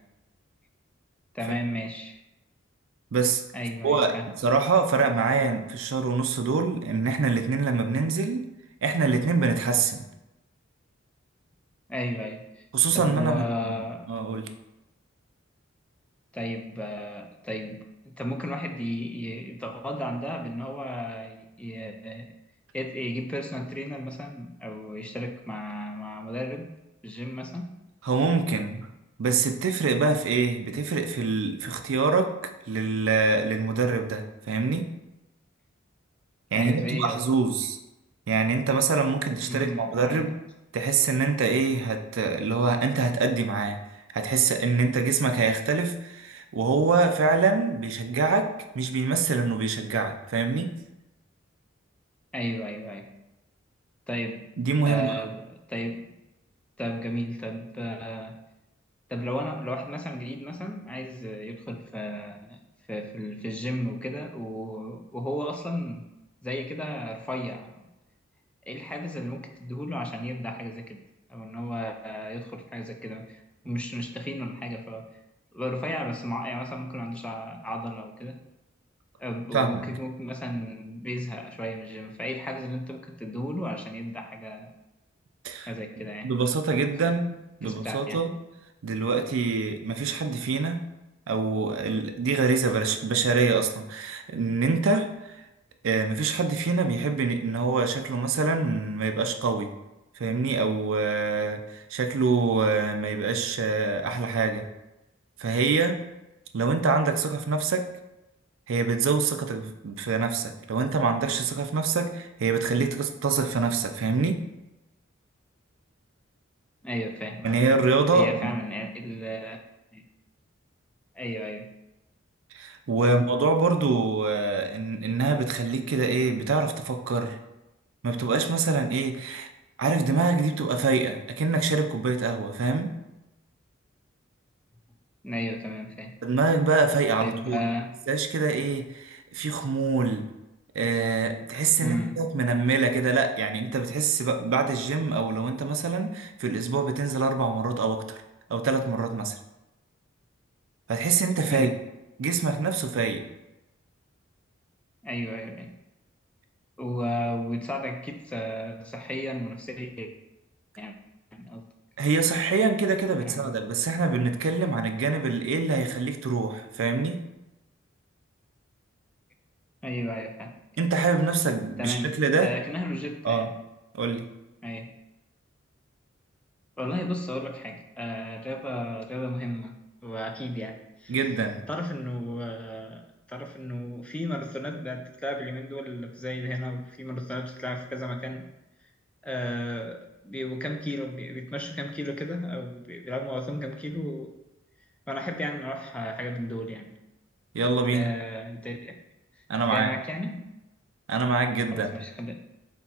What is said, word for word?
تمام ماشي. بس ايوه ايوه هو فاهم. بصراحة فرق معايا في الشهر ونص دول ان احنا الاتنين لما بننزل احنا الاتنين بنتحسن. ايوه ايوه. خصوصا ان طب و انا اه اقول. طيب آه، طيب انت ممكن واحد ي- ي- يتغاضى عن ده بان هو ي- ي- يجيب بيرسونال ترينر مثلا او يشترك مع مع مدرب في الجيم مثلا. هو ممكن، بس بتفرق بقى في ايه؟ بتفرق في ال... في اختيارك لل... للمدرب ده، فاهمني؟ يعني ايوه دي زي بتبقى ايه قصدك؟ حظوظ. يعني انت مثلا ممكن تشترك مع امم مدرب تحس ان انت ايه هت اللي هو انت هتأدي معاه، هتحس ان انت جسمك هيختلف، وهو فعلا بيشجعك مش بيمثل انه بيشجعك، فاهمني؟ ايوه ايوه ايوه. طيب دي مهمة. آه طيب. طب جميل. طب آه طب لو انا لو واحد مثلا جديد مثلا عايز يدخل في في في, ال- في الجيم وكده و- وهو اصلا زي كده رفيع، ايه الحافز اللي ممكن تديهوله عشان يبدأ حاجة زي كده او ان هو آه، يدخل في حاجة زي كده؟ مش مش تخين ولا حاجة، ف رفيع بس مع يعني مثلا ممكن ما عندوش ع- عضلة او كده، أو- وممكن فاهمك. ممكن مثلا بيزهق شوية من الجيم، فايه الحافز اللي انت ممكن تديهوله عشان يبدأ حاجة حاجة زي كده يعني ببساطة جدا تساعد يعني؟ ببساطة دلوقتي مفيش حد فينا، او ال- دي غريزة بش- بشرية اصلا، ان انت آه، مفيش حد فينا بيحب ان إن هو شكله مثلا ما يبقاش قوي، فاهمني؟ او آه، شكله آه، ما يبقاش آه، احلى حاجة. فهي لو انت عندك ثقة في نفسك هي بتزود ثقتك في نفسك، لو انت ما عندكش ثقة في نفسك هي بتخليك تثق في نفسك، فاهمني؟ ايوه يعني فاهم. هي هي الرياضة. فعلا يعني ال ايوه ايوه. قول. وموضوع برضو آه، إن إنها بتخليك كده إيه بتعرف تفكر، ما بتبقاش مثلا إيه، عارف دماغك دي بتبقى فايقة أكنك شارب كوباية قهوة، فاهم؟ ايوه تمام فاهم. دماغك بقى فايقة على طيب طول، ما آه، تحسهاش كده إيه، في خمول. أه تحس إن أنت امم منملة كده، لأ يعني أنت بتحس ب- بعد الجيم، أو لو أنت مثلا في الأسبوع بتنزل أربع مرات أو أكتر أو ثلاث مرات مثلا، فتحس إن أنت فايق، ايوه جسمك نفسه فايق. ايوه ايوه ايوه. و- وتساعدك اكيد س- صحيا ونفسيا يعني قصدك. هي صحيا كده كده بتساعدك، بس احنا بنتكلم عن الجانب اللي ايه اللي هيخليك تروح، فاهمني؟ ايوه ايوه فاهم. انت حابب نفسك بالشكل تمام آه، ده. كأنها روجيتا يعني. اه قولي. ايوه. والله بص اقول لك حاجه، آه، رياضه رياضه مهمه واكيد يعني. جدا. تعرف انه آه، تعرف انه في ماراثونات بقت بتتلعب اليومين دول في زايد هنا، وفي ماراثونات بتتلعب في كذا مكان. آه بيبقوا كام كيلو، بي- بيتمشوا كام كيلو كده او بي- بيلعبوا ماراثون كام كيلو. فانا احب يعني اروح حاجه من دول يعني. يلا انت بينا. انت انت انا جاي معاك معاك. يعني؟ انا معاك خلاص جدا. ماشي خلي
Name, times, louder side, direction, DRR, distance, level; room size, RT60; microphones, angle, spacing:
voice 1, 1.3-2.2 3.5-4.3 11.9-12.6 12.9-14.1 16.3-22.3 22.7-26.7 27.0-27.7 36.5-37.2 39.4-40.3 52.3-53.2 54.1-54.5 54.9-56.1 56.8-58.4 59.1-62.6 62.9-66.1 66.4-67.7 68.7-71.0 71.3-75.1 75.5-78.4 79.2-84.7 85.7-86.3 87.6-88.3 116.8-117.7 118.1-119.6 119.9-120.0 121.1-121.7 123.0-123.2 135.2-136.2 137.2-137.9 141.8-142.2 151.5-151.7 155.0-155.7 156.8-160.1 160.8-160.9 161.3-161.6 163.2-163.5 169.8-170.6 171.8-173.5 174.6-174.9 176.8-181.2 181.7-188.4 189.2-194.3 195.1-197.0 197.9-198.9 199.7-200.5 201.7-202.4, equal, 5° left, 3 dB, 0.3 m, -34 dB
voice 2, 3.1-3.4 3.8-4.2 4.4-8.5 8.8-10.1 12.7-13.7 14.1-14.5 28.0-28.9 29.2-34.9 36.5-37.8 38.3-40.4 40.7-43.8 44.1-50.8 54.6-55.3 79.5-79.8 85.4-85.7 86.2-88.3 88.8-90.9 91.3-95.1 95.8-99.7 100.2-104.6 105.4-106.0 106.5-107.9 108.7-114.4 117.4-118.5 122.5-127.4 128.0-129.5 129.8-132.9 136.2-137.6 138.1-140.2 140.7-148.2 148.5-149.4 150.9-151.7 152.2-153.2 162.0-167.2 170.8-172.5 173.2-173.5 173.9-174.3 181.1-181.6 197.5-198.1 199.5-199.9 201.1-201.9, right 4 dB, 80° right, 7 dB, 0.4 m, -25 dB
4.4 x 4.0 x 2.8 m, 0.95 s
head